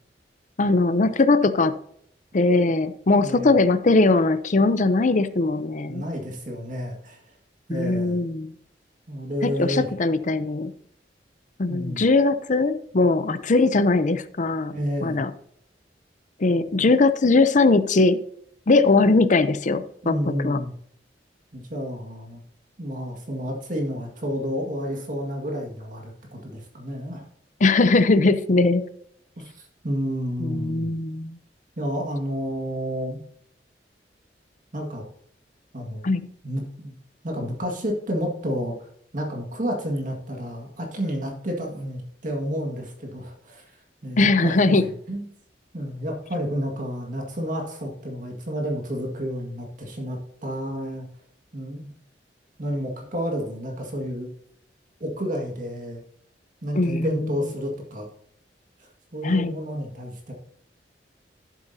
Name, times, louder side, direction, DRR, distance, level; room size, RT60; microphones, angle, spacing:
voice 1, 0.6-1.7 2.3-6.0 7.7-8.5 9.4-10.7 11.6-14.7 15.0-15.3 16.4-18.2 18.7-20.6 27.6-28.8 30.4-31.4 36.0-36.3 44.2-44.8 56.7-57.2 59.2-59.5, left 3 dB, 45° left, 12 dB, 0.6 m, -20 dB
voice 2, 3.2-3.5 5.8-7.2 7.7-8.3 9.1-9.9 11.7-12.1 14.7-15.2 16.6-16.8 20.0-20.7 21.5-22.4 22.8-27.2 29.4-30.9 31.8-33.2 34.7-35.0 35.7-36.0 36.4-36.9 37.2-43.6 44.0-45.3 45.7-51.1 51.5-51.9 52.6-54.3 55.0-56.0 56.6-58.1 58.8-60.3, equal, 50° right, 1 dB, 1.8 m, -30 dB
12.0 x 7.7 x 2.8 m, 0.66 s
head